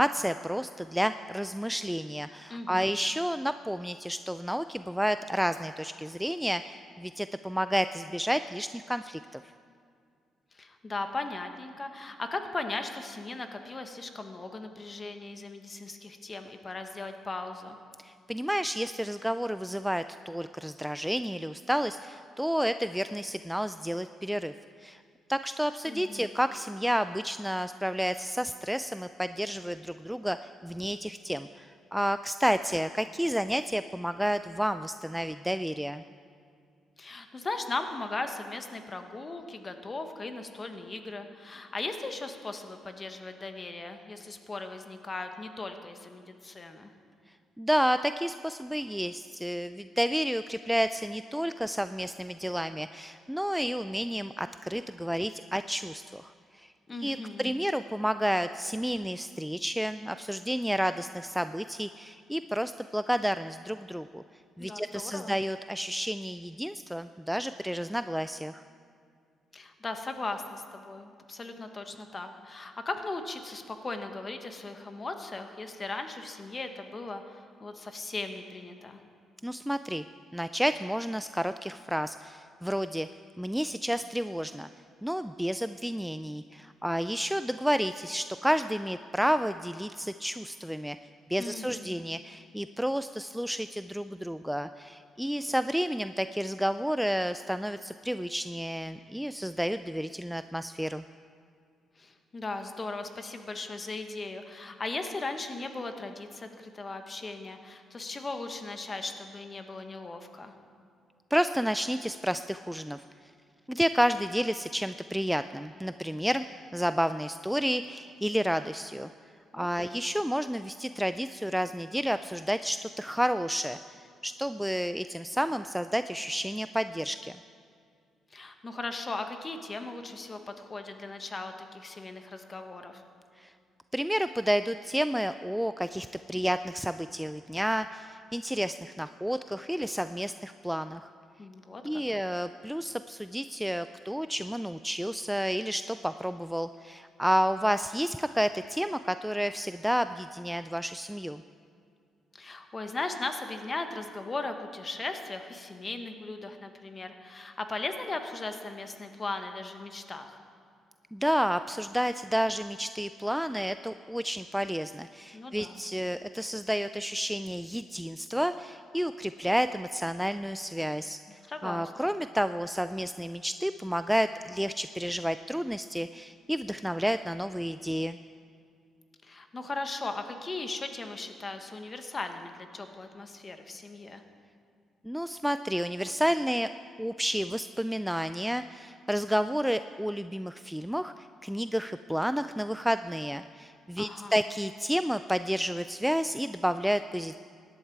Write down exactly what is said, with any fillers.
просто для размышления. А Мгм. еще напомните, что в науке бывают разные точки зрения, ведь это помогает избежать лишних конфликтов. Да, понятненько. А как понять, что в семье накопилось слишком много напряжения из-за медицинских тем и пора сделать паузу? Понимаешь, если разговоры вызывают только раздражение или усталость, то это верный сигнал сделать перерыв. Так что обсудите, Мгм. как семья обычно справляется со стрессом и поддерживает друг друга вне этих тем. А, кстати, какие занятия помогают вам восстановить доверие? Ну, знаешь, нам помогают совместные прогулки, готовка и настольные игры. А есть ли еще способы поддерживать доверие, если споры возникают не только из-за медицины? Да, такие способы есть. э, Ведь доверие укрепляется не только совместными делами, но и умением открыто говорить о чувствах. И, к Мгм. примеру, помогают семейные встречи, обсуждение радостных событий и просто благодарность друг другу. Ведь Да, это здорово. создает ощущение единства даже при разногласиях. Да, согласна с тобой. Абсолютно точно так. А как научиться спокойно говорить о своих эмоциях, если раньше в семье это было вот совсем не принято? Ну смотри, начать можно с коротких фраз, вроде «мне сейчас тревожно», но без обвинений. А еще договоритесь, что каждый имеет право делиться чувствами, без Мгм. осуждения, и просто слушайте друг друга. И со временем такие разговоры становятся привычнее и создают доверительную атмосферу. Да, здорово, спасибо большое за идею. А если раньше не было традиции открытого общения, то с чего лучше начать, чтобы не было неловко? Просто начните с простых ужинов, где каждый делится чем-то приятным, например, забавной историей или радостью. А Окей. еще можно ввести традицию раз в неделю обсуждать что-то хорошее, чтобы этим самым создать ощущение поддержки. Ну хорошо, а какие темы лучше всего подходят для начала таких семейных разговоров? К примеру, подойдут темы о каких-то приятных событиях дня, интересных находках или совместных планах. М, Вот И как. э, плюс обсудите, кто чему научился или что попробовал. А у вас есть какая-то тема, которая всегда объединяет вашу семью? Ой, знаешь, нас объединяют разговоры о путешествиях и семейных блюдах, например. А полезно ли обсуждать совместные планы даже в мечтах? Да, обсуждать даже мечты и планы– это очень полезно, Ну да. ведь э, это создает ощущение единства и укрепляет эмоциональную связь. А, Согласна. Кроме того, совместные мечты помогают легче переживать трудности и вдохновляют на новые идеи. Ну хорошо, а какие еще темы считаются универсальными для теплой атмосферы в семье? Ну, смотри, универсальные общие воспоминания, разговоры о любимых фильмах, книгах и планах на выходные. Ведь Ага. такие темы поддерживают связь и добавляют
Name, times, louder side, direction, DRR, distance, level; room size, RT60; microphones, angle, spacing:
voice 1, 0.0-9.4 18.0-24.5 24.8-25.0 25.3-36.0 47.6-56.7 57.0-64.2 64.6-68.6 79.4-80.0 80.3-83.1 83.4-84.7 85.0-91.0 91.3-101.0 111.3-113.0 113.7-116.5 116.7-119.1 119.5-127.3 133.4-133.5 133.9-141.1 141.8-151.4 161.1-171.2 171.6-178.2 185.0-186.7 187.0-197.4, equal, ahead, 11 dB, 0.3 m, -30 dB
voice 2, 2.5-2.9 10.5-17.8 25.8-26.3 37.0-46.9 56.9-57.5 64.6-65.3 69.5-79.0 91.4-92.0 102.0-110.5 119.5-120.0 128.3-133.0 141.4-142.0 152.3-160.4 165.3-165.8 171.3-172.0 179.2-184.2 194.0-194.3, left 3 dB, 30° left, 6 dB, 1.2 m, -38 dB
17.0 x 11.0 x 4.7 m, 2.3 s
cardioid pair, 90°, 0 cm